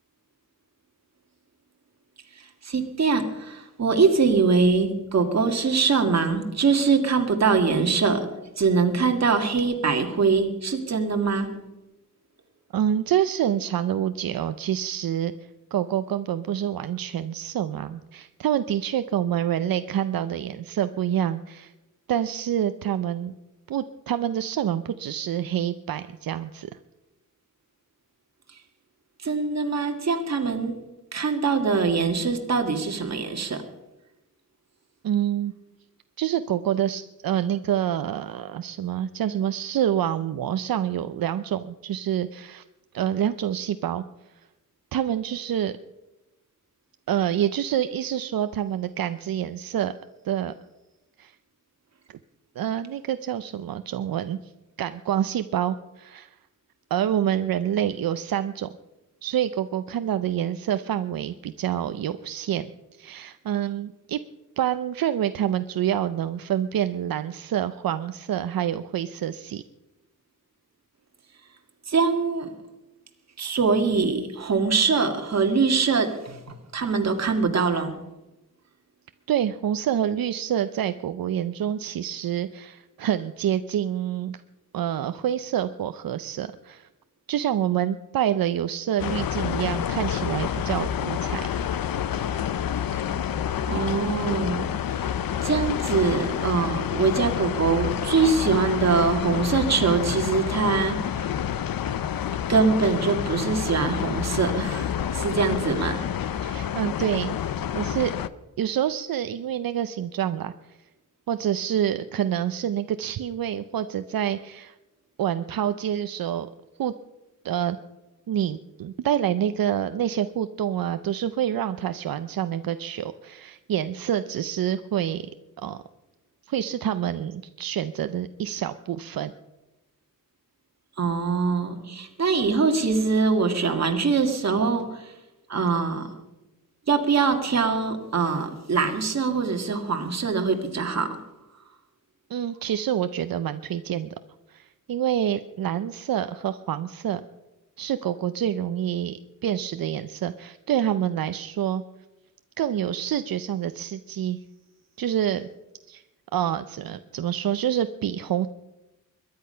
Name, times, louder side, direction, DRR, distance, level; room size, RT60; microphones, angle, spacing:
voice 1, 2.4-8.3 8.6-11.5 29.2-30.7 31.1-33.6 71.9-72.6 73.4-77.9 92.9-93.0 93.6-94.7 95.0-95.1 95.4-101.4 102.5-106.1 131.0-135.1 135.5-136.1 136.9-141.2, right 4 dB, 50° right, 5 dB, 2.0 m, -23 dB
voice 2, 12.7-15.3 15.7-21.7 22.1-23.3 23.7-26.7 35.0-35.5 36.2-42.6 42.9-44.0 44.9-45.7 47.1-49.9 50.2-50.5 51.2-51.4 52.6-54.5 54.8-56.4 56.9-58.7 59.2-62.7 63.0-64.2 64.6-69.6 79.3-84.4 84.7-86.9 87.3-91.5 106.4-108.1 108.6-110.8 111.3-114.8 115.2-116.5 116.8-116.9 117.4-117.8 118.3-125.3 125.6-125.8 126.5-129.3 142.3-144.1 144.5-147.2 147.8-151.8 152.6-154.4 155.0-155.5 155.9-156.0 156.3-158.5, right 10 dB, 80° right, 11 dB, 0.6 m, -27 dB
sound 1, 89.0-108.3, left 9 dB, 80° left, 0.7 m, -28 dB
22.0 x 10.5 x 5.6 m, 1.0 s
wide cardioid pair, 155°, 34 cm